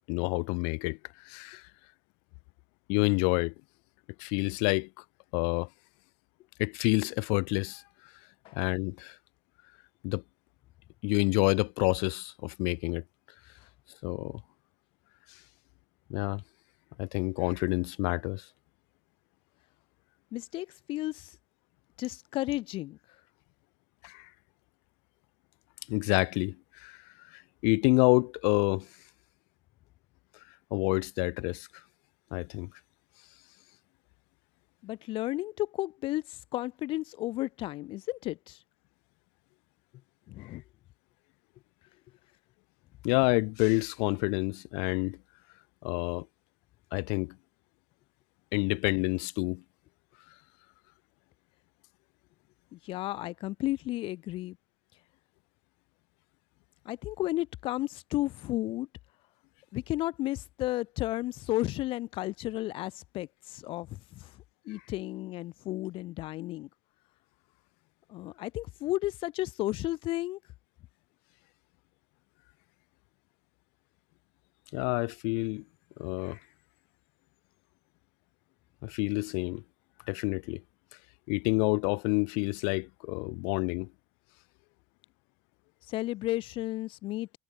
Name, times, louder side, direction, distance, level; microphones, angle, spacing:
voice 1, 0.1-1.0 1.2-1.6 2.9-3.5 4.2-5.0 5.3-5.7 6.6-7.8 8.5-9.2 10.0-10.2 11.0-13.0 14.0-14.4 16.1-16.4 17.0-18.5 24.0-24.3 25.9-27.0 27.3-28.9 30.7-31.7 32.3-32.7 43.0-45.2 45.8-46.3 46.9-47.4 48.5-49.6 74.7-75.6 76.0-76.4 78.8-79.6 80.1-80.6 81.3-83.9, left 40 dB or more, 85° left, 0.7 m, -28 dB
voice 2, 20.3-21.4 22.0-23.0 34.8-38.6 40.3-40.6 52.7-54.6 56.8-58.9 59.7-66.7 68.1-70.4 85.9-87.4, left 17 dB, 65° left, 1.0 m, -33 dB
supercardioid pair, 105°, 10 cm